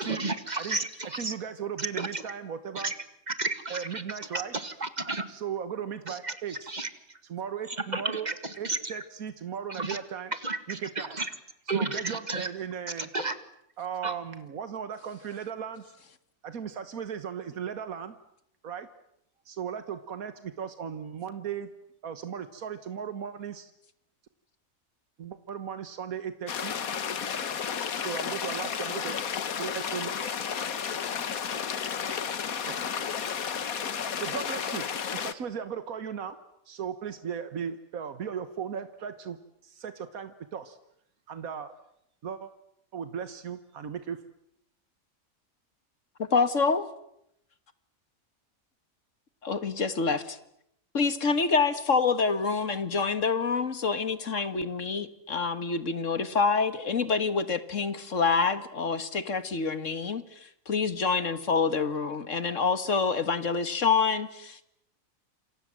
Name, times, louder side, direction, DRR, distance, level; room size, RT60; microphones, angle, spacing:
voice 1, 0.0-1.3 1.8-2.2 2.8-2.9 3.3-4.0 4.3-5.3 6.1-7.2 7.7-9.0 9.7-10.0 10.3-11.3 11.7-12.5 13.0-13.4 14.0-14.1, right 3 dB, 30° right, 11 dB, 2.2 m, -33 dB
voice 2, 1.2-2.9 3.7-4.5 5.3-6.7 7.3-8.3 8.6-10.3 10.7-11.2 11.7-13.1 13.8-15.8 16.4-18.2 18.6-18.9 19.5-21.7 22.0-23.7 25.2-26.7 27.5-27.6 28.0-29.2 29.6-30.1 32.7-32.8 34.2-34.9 35.1-36.4 36.7-39.4 39.6-40.8 41.3-41.7 42.2-42.5 42.9-44.2, right 7 dB, 85° right, 10 dB, 1.7 m, -36 dB
sound 1, 26.5-35.3, left 7 dB, 90° left, 1.7 m, -32 dB
voice 3, 46.2-46.9 49.4-50.4 50.9-64.6, left 5 dB, 65° left, 12 dB, 2.0 m, -27 dB
28.0 x 27.5 x 7.7 m, 0.78 s
omnidirectional pair, 1.4 m